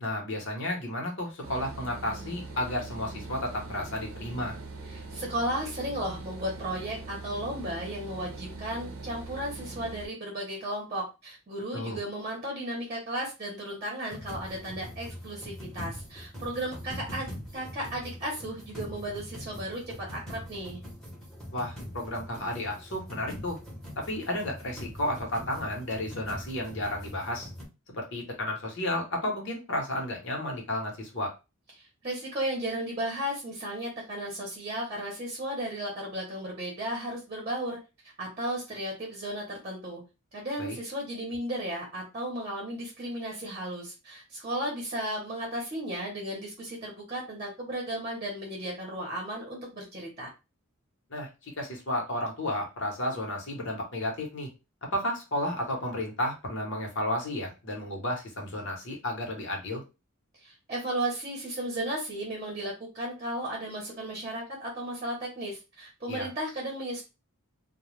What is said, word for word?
Nah, biasanya gimana tuh sekolah mengatasi agar semua siswa tetap merasa diterima? Sekolah sering loh membuat proyek atau lomba yang mewajibkan campuran siswa dari berbagai kelompok. Guru Tuh. juga memantau dinamika kelas dan turun tangan kalau ada tanda eksklusivitas. Program kakak, ad- kakak adik asuh juga membantu siswa baru cepat akrab nih. Wah, program kakak adik asuh menarik tuh. Tapi ada nggak resiko atau tantangan dari zonasi yang jarang dibahas? Seperti tekanan sosial atau mungkin perasaan nggak nyaman di kalangan siswa? Risiko yang jarang dibahas, misalnya tekanan sosial karena siswa dari latar belakang berbeda harus berbaur, atau stereotip zona tertentu. Kadang Baik. siswa jadi minder ya, atau mengalami diskriminasi halus. Sekolah bisa mengatasinya dengan diskusi terbuka tentang keberagaman dan menyediakan ruang aman untuk bercerita. Nah, jika siswa atau orang tua merasa zonasi berdampak negatif nih, apakah sekolah atau pemerintah pernah mengevaluasi ya dan mengubah sistem zonasi agar lebih adil? Evaluasi sistem zonasi memang dilakukan kalau ada masukan masyarakat atau masalah teknis. Ya. Pemerintah kadang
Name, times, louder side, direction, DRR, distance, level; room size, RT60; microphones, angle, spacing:
voice 1, 0.0-4.6 11.7-12.0 21.5-23.6 24.0-27.5 27.9-31.3 40.6-40.8 51.1-54.5 54.9-59.8 66.1-66.3, left 1 dB, 60° left, 0 dB, 0.9 m, -32 dB
sound 1, 1.4-10.1, right 2 dB, 75° right, 0.6 m, -42 dB
voice 2, 4.8-20.8 31.7-37.8 38.2-40.0 40.3-50.3 60.4-67.0, right 1 dB, 30° right, -2 dB, 0.8 m, -35 dB
sound 2, 14.1-27.6, equal, 5° left, 0.9 m, -42 dB
2.2 x 2.1 x 3.1 m, 0.28 s
head